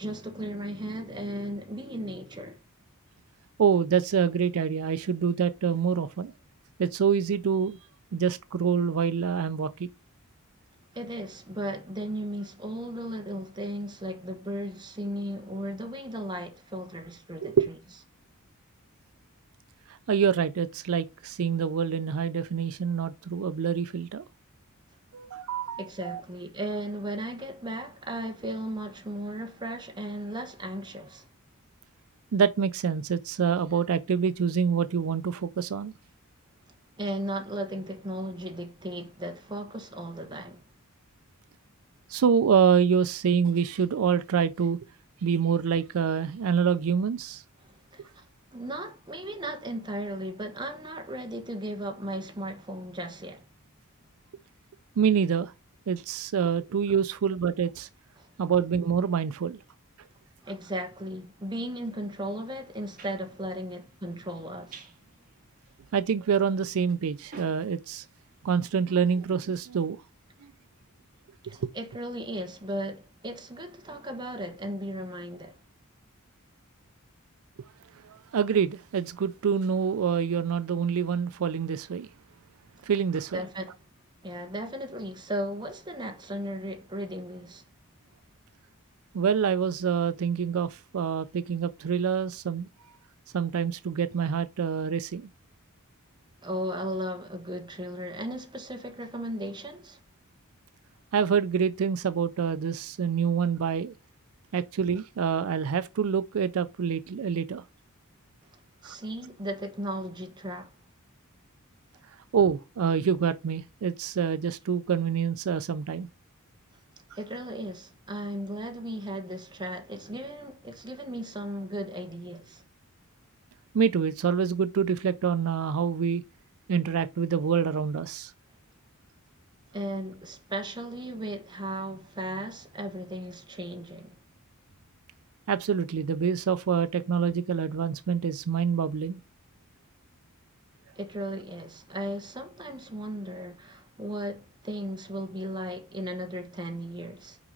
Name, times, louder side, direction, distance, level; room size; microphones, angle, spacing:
voice 1, 0.0-2.6 10.9-17.7 25.8-31.3 37.0-40.6 47.6-48.2 48.5-53.5 58.2-58.3 60.4-64.9 71.4-75.6 83.3-83.8 84.2-87.6 96.4-100.0 108.5-110.8 117.1-122.6 129.7-134.1 140.9-147.4, equal, 20° right, 1.2 m, -36 dB
voice 2, 3.6-6.3 6.8-7.8 8.1-9.9 17.4-17.7 19.9-24.2 25.1-26.2 32.3-35.9 42.1-44.8 45.2-47.4 55.0-55.5 55.9-57.9 58.4-59.6 65.9-68.1 68.4-70.0 71.6-71.7 78.0-82.1 82.8-83.4 89.1-92.7 93.3-95.3 101.1-103.9 104.5-107.6 108.8-109.0 112.3-116.1 123.7-126.2 126.7-128.3 135.5-139.2, right 7 dB, 70° right, 0.4 m, -26 dB
sound 1, 62.3-69.3, right 4 dB, 40° right, 2.0 m, -54 dB
5.9 x 4.9 x 3.8 m
head